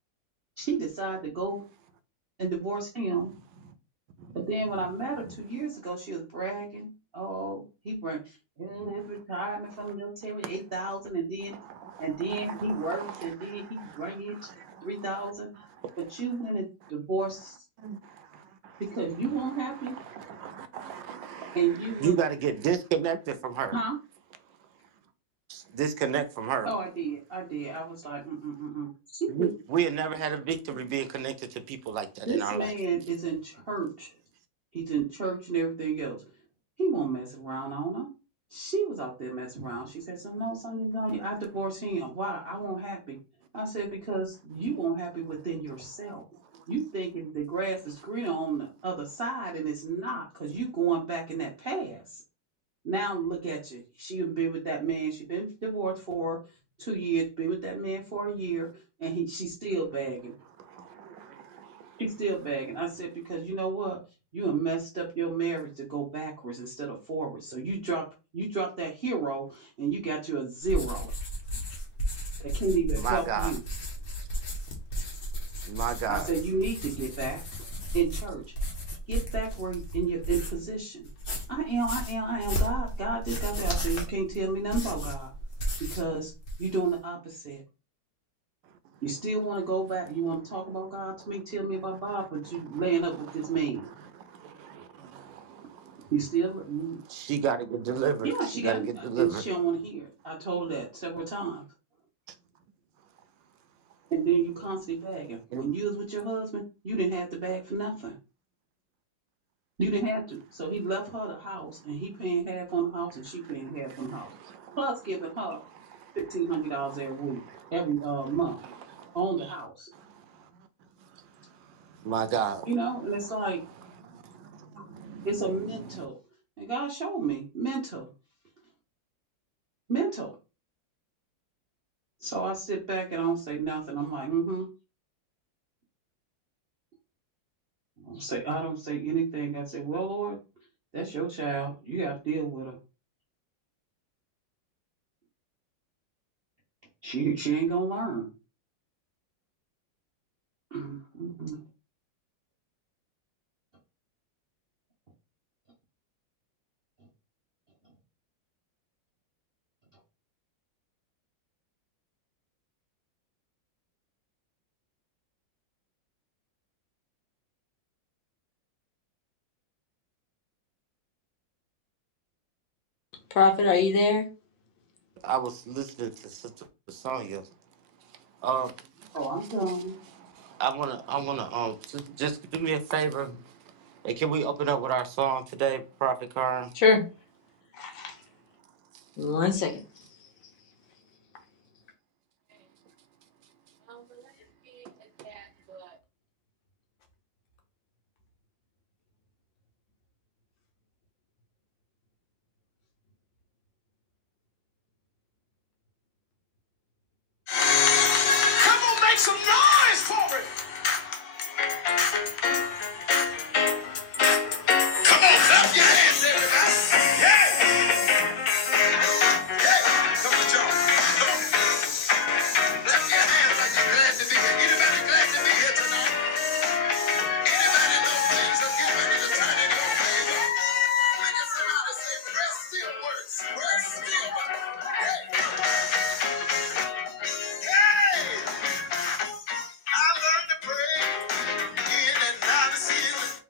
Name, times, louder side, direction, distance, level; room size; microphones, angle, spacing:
voice 1, 0.6-1.7 2.4-3.3 4.3-11.5 12.0-14.4 14.8-15.5 16.0-17.5 18.9-20.0 21.5-22.1 23.7-24.0 26.6-29.5 32.3-34.1 34.7-36.2 36.8-38.1 38.5-43.2 43.5-46.2 46.7-52.2 52.8-56.4 56.8-60.3 62.0-64.0 64.3-68.0 68.3-71.1 72.4-73.6 76.1-77.6 77.9-78.4 79.1-85.3 85.9-86.3 86.6-87.6 89.0-93.9 96.1-97.0 98.2-101.6 104.1-108.1 109.8-114.3 114.8-115.6 116.1-117.4 117.7-118.6 119.1-119.9 122.7-123.6 124.8-124.9 125.2-126.2 126.6-128.1 129.9-130.3 132.2-134.7 138.0-140.4 140.9-142.8 147.0-148.3 150.7-151.6 179.1-179.9, right 4 dB, 55° right, 0.6 m, -31 dB
voice 2, 11.5-14.9 15.8-16.0 17.8-18.8 19.8-23.7 25.5-26.7 29.3-32.7 46.5-46.6 60.6-62.0 72.9-73.5 75.6-76.3 90.6-90.7 92.7-92.8 94.2-96.1 97.1-98.3 98.6-99.4 105.5-105.6 113.9-114.8 116.0-116.1 117.4-117.6 118.9-119.2 120.0-120.5 121.1-121.2 122.0-122.7 124.0-126.1 175.2-177.5 178.4-178.7 179.0-179.2 180.3-186.7 193.9-194.3 194.7-196.0, right 8 dB, 75° right, 1.2 m, -32 dB
sound 1, 70.6-80.7 81.0-86.1 86.4-86.9, equal, 50° left, 1.3 m, -33 dB
voice 3, 173.3-174.3 186.8-187.0 187.7-188.1 189.2-189.8 207.5-243.4, left 5 dB, 80° left, 1.7 m, -23 dB
3.5 x 3.2 x 3.6 m
omnidirectional pair, 2.1 m